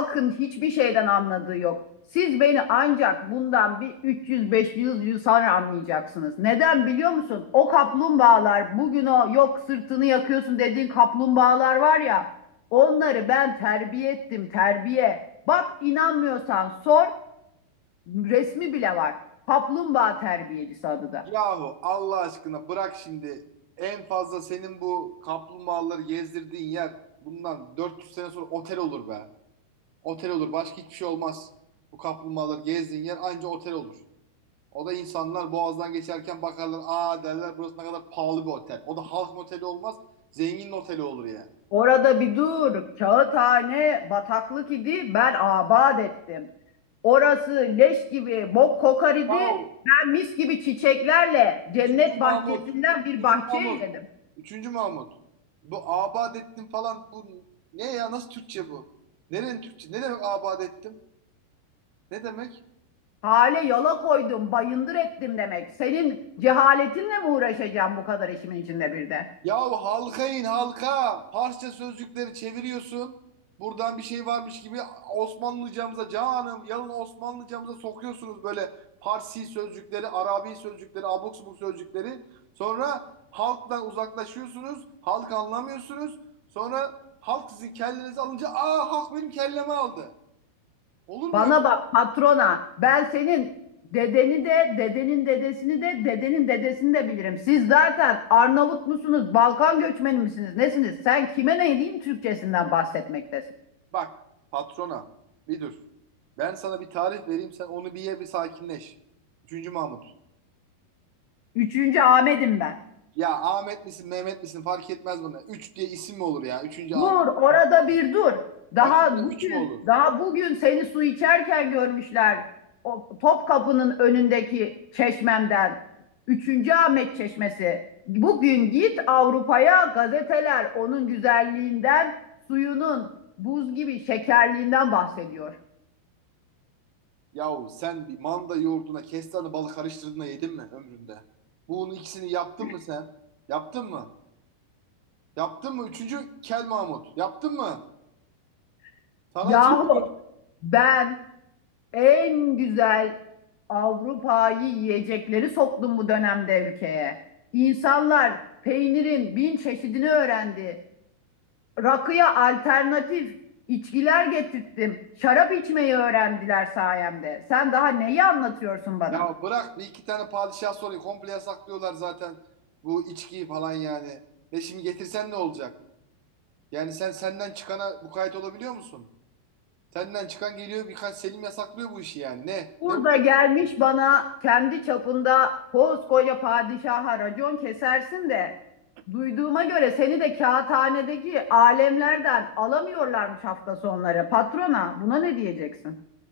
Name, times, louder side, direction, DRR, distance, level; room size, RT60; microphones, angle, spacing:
voice 1, 0.0-1.8 2.1-12.3 12.7-15.2 15.5-17.1 18.1-19.1 19.5-21.2 41.7-46.5 47.0-49.5 49.9-53.8 63.2-69.3 91.3-93.5 93.9-103.4 111.6-112.8 116.9-118.4 118.7-122.4 122.9-125.8 126.3-127.8 128.1-132.1 132.5-133.1 133.4-135.6 149.4-149.8 150.6-151.2 151.9-153.1 153.7-157.2 157.5-158.4 158.6-160.8 161.8-163.3 163.7-169.2 182.8-188.5 189.1-196.0, left 10 dB, 85° left, 8 dB, 2.0 m, -22 dB
voice 2, 21.3-23.4 23.8-27.0 27.2-29.3 30.0-31.5 32.0-33.9 34.8-40.0 40.3-41.5 49.3-49.7 52.1-52.6 53.2-53.8 54.4-55.1 55.6-57.4 57.7-58.8 59.3-61.0 62.1-62.6 69.4-73.2 73.6-78.7 79.0-82.2 82.6-83.1 83.3-86.2 86.6-87.0 87.2-90.1 91.1-91.5 103.9-104.1 104.5-105.1 105.5-105.8 106.4-109.0 109.5-110.1 113.2-117.2 117.8-118.0 118.8-119.8 137.3-141.2 141.7-143.1 143.5-144.1 145.4-147.8 149.4-150.1 169.1-172.4 172.8-174.2 174.5-175.7 176.7-179.1 180.0-183.0, right 10 dB, 85° right, 11 dB, 2.7 m, -31 dB
19.0 x 9.6 x 3.6 m, 0.82 s
omnidirectional pair, 4.7 m